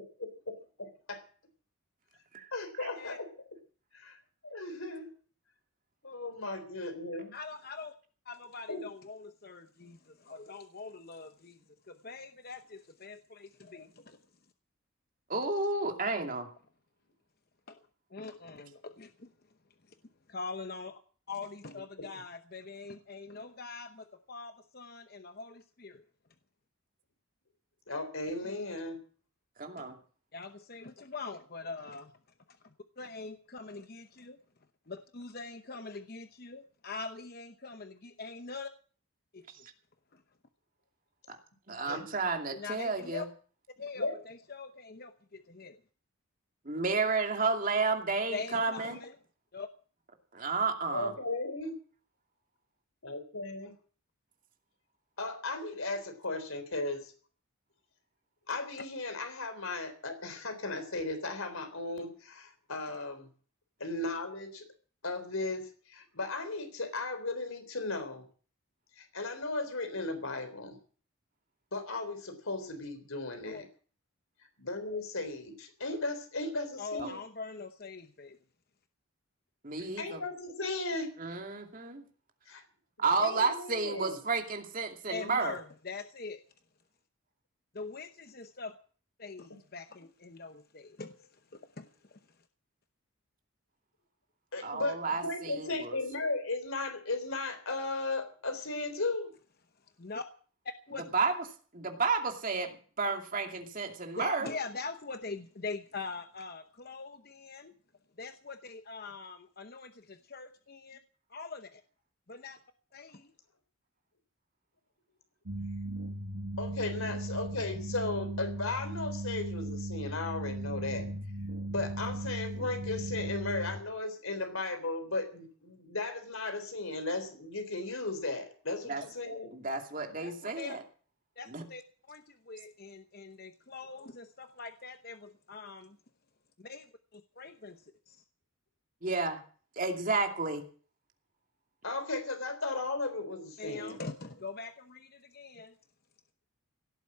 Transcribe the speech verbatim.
Oh my goodness. I don't I don't see how nobody don't want to serve Jesus or don't want to love Jesus. Cause baby, that's just the best place to be. Ooh, I ain't know. Mm-mm. Calling on all these other guys, baby. Ain't ain't no God but the Father, Son, and the Holy Spirit. Oh, amen. Come on. Y'all can say what you want, but uh Buddha ain't coming to get you. Methuselah ain't coming to get you. Ali ain't coming to get ain't none of get you. I'm trying to now tell you. Hell, but they sure can't help you get to heaven. Mary and her lamb, they ain't, they ain't coming. coming. Nope. Uh-uh. Okay. Okay. Uh, I need to ask a question because I be hearing, I have my, uh, how can I say this? I have my own um, knowledge of this, but I need to, I really need to know, and I know it's written in the Bible, but are we supposed to be doing that? Burning sage. Ain't that, ain't that a sin? Oh, I don't burn no sage, baby. Me either. Ain't that a sin? Mm-hmm. All I seen was frankincense and, and myrrh. myrrh. That's it. The witches and stuff sage back in, in those days. All but I seen was and myrrh is not is not uh, a sin too. No. The Bible, the Bible said burn frankincense and myrrh. Yeah, that's what they they uh, uh, clothed in. That's what they um, anointed the church in. All of that, but not sage. Okay, not okay. So uh, I know sage was a sin. I already know that. But I'm saying frankincense and myrrh. I know it's in the Bible, but that is not a sin. That's you can use that. That's what that's, you're saying. That's what they that's said. What that's what they pointed with in in their clothes and stuff like that. That was um made with those fragrances. Yeah, exactly. Okay, because I thought all of it was a sin. Go back and read it again.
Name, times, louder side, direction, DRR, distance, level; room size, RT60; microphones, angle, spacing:
voice 1, 0.2-1.2 2.5-3.3 3.9-4.2 4.4-5.1 6.0-7.3 8.7-8.9 22.0-22.1 27.9-29.0 41.8-42.1 43.9-44.2 50.9-51.7 53.0-53.7 55.2-57.0 58.5-63.3 63.8-64.6 65.0-65.6 65.9-68.2 69.0-70.8 71.7-73.7 74.6-77.2 79.8-81.1 82.5-82.6 83.2-84.2 94.5-99.3 116.6-121.1 121.7-129.5 141.8-144.0, left 2 dB, 75° left, 8 dB, 3.7 m, -36 dB
voice 2, 7.3-7.9 8.3-10.0 10.2-11.5 12.0-14.2 16.1-16.3 17.7-17.8 18.1-19.3 20.3-20.9 21.3-26.0 28.4-28.6 29.8-29.9 30.3-32.1 33.0-34.4 34.9-38.7 39.3-39.4 42.5-43.2 43.8-45.8 48.3-49.1 49.5-49.7 73.4-73.6 76.8-78.4 85.1-86.4 87.7-88.7 89.2-91.3 91.8-91.9 100.0-100.2 100.7-101.0 104.1-107.7 108.2-111.0 111.3-111.8 112.3-112.6 112.9-113.3 130.2-130.8 131.4-131.8 132.1-136.0 136.6-136.9 137.1-137.8 138.1-138.2 143.6-145.7, left 4 dB, 45° left, 8 dB, 0.9 m, -43 dB
voice 3, 15.3-16.5 29.6-30.0 41.3-41.4 41.7-43.3 46.6-49.0 50.3-51.1 77.0-77.1 79.6-80.2 81.2-82.0 83.0-85.6 94.6-96.0 101.1-101.4 101.7-104.5 128.9-129.0 129.5-130.8 131.5-131.6 139.0-139.4 139.8-140.6, right 4 dB, 40° right, 4 dB, 2.6 m, -31 dB
sound 1, 115.4-123.8, right 1 dB, 80° right, 2.5 m, -37 dB
17.0 x 8.2 x 8.5 m, 0.42 s
head